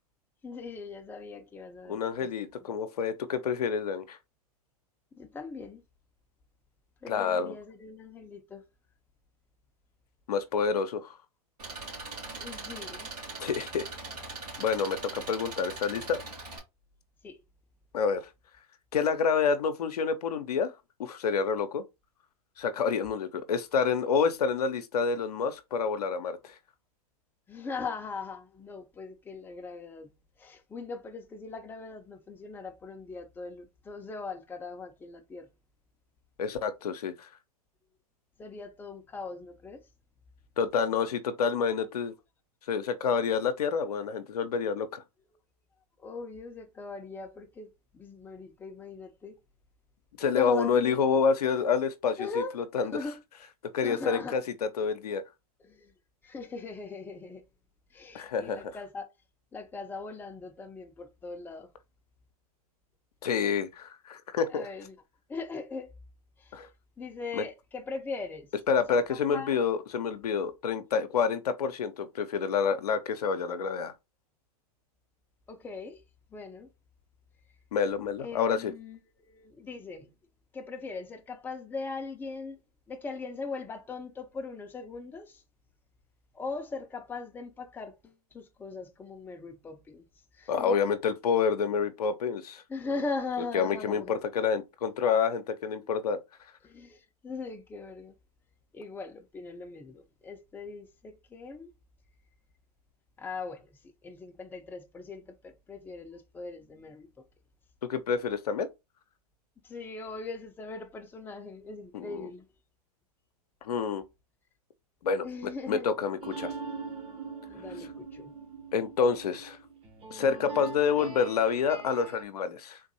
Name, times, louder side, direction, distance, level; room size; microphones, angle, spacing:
voice 1, 0.4-2.3 5.2-5.8 7.0-8.6 12.4-13.1 17.2-17.4 27.5-30.1 30.4-35.5 38.4-39.8 46.0-49.4 50.4-51.0 52.2-52.6 52.9-53.2 53.8-54.4 55.6-55.9 56.2-57.4 57.9-59.1 59.5-61.7 64.5-65.0 65.3-65.9 66.4-66.6 67.0-68.5 68.9-69.6 75.5-76.0 76.3-76.7 78.2-79.0 79.3-80.1 80.5-82.6 82.9-85.4 86.3-90.0 90.3-90.8 92.7-94.2 96.6-98.2 98.7-101.7 103.2-107.2 109.6-112.4 115.2-115.9 117.5-118.3, left 4 dB, 10° left, 0.5 m, -40 dB
voice 2, 1.9-4.2 7.1-7.5 10.3-11.2 13.4-13.9 14.6-16.2 17.9-18.3 18.9-20.7 21.0-21.8 22.6-26.6 36.4-37.3 40.6-42.1 42.7-45.0 50.2-52.3 52.6-52.9 53.7-55.2 58.1-58.8 63.2-64.7 66.5-66.7 67.4-67.5 68.7-73.9 77.7-78.7 90.5-92.6 93.5-96.2 107.8-108.7 111.9-112.3 113.6-114.0 115.0-116.5 118.7-119.6 120.1-122.8, left 6 dB, 75° left, 0.6 m, -28 dB
Engine, 11.6-16.6, right 3 dB, 85° right, 1.9 m, -41 dB
sound 1, 116.2-122.2, right 4 dB, 30° right, 1.0 m, -42 dB
3.7 x 2.6 x 2.7 m
hypercardioid pair, 110°, 20 cm